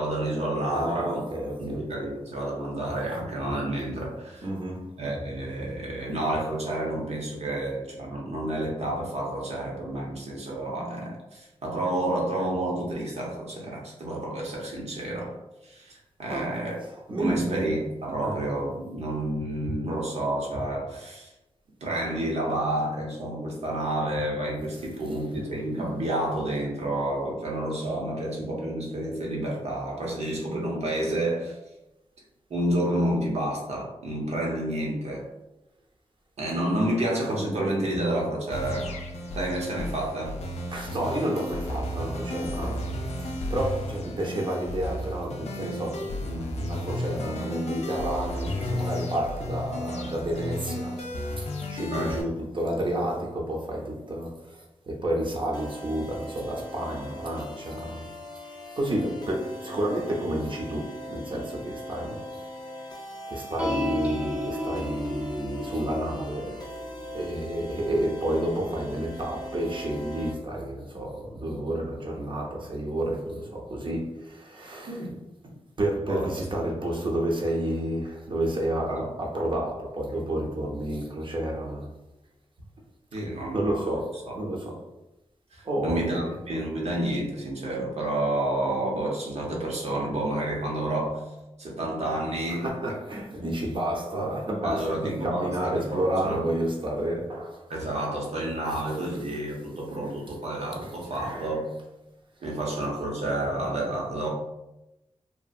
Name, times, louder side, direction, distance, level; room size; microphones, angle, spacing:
voice 1, 0.0-1.2 1.6-4.5 5.0-16.8 17.2-21.3 21.8-31.6 32.5-35.3 36.4-39.0 39.3-40.4 51.9-52.2 74.8-75.2 76.1-76.3 83.1-83.8 84.3-84.4 85.5-91.2 91.6-92.7 94.1-94.3 94.6-96.4 97.7-101.7 102.4-104.3, right 1 dB, 85° right, 0.7 m, -30 dB
voice 2, 0.7-2.1 4.4-4.9 16.3-17.7 18.2-18.4 40.7-58.1 58.7-62.2 63.3-66.7 67.1-75.1 75.8-81.9 83.5-84.9 85.6-86.4 92.5-97.6 100.8-101.6, right 1 dB, 50° right, 0.7 m, -30 dB
sound 1, 38.5-52.2, left 1 dB, 85° left, 0.4 m, -33 dB
sound 2, 55.5-70.4, left 1 dB, 35° left, 0.5 m, -41 dB
sound 3, 63.6-70.2, left 1 dB, 15° right, 0.5 m, -35 dB
2.8 x 2.4 x 2.4 m
cardioid pair, 60°, 11 cm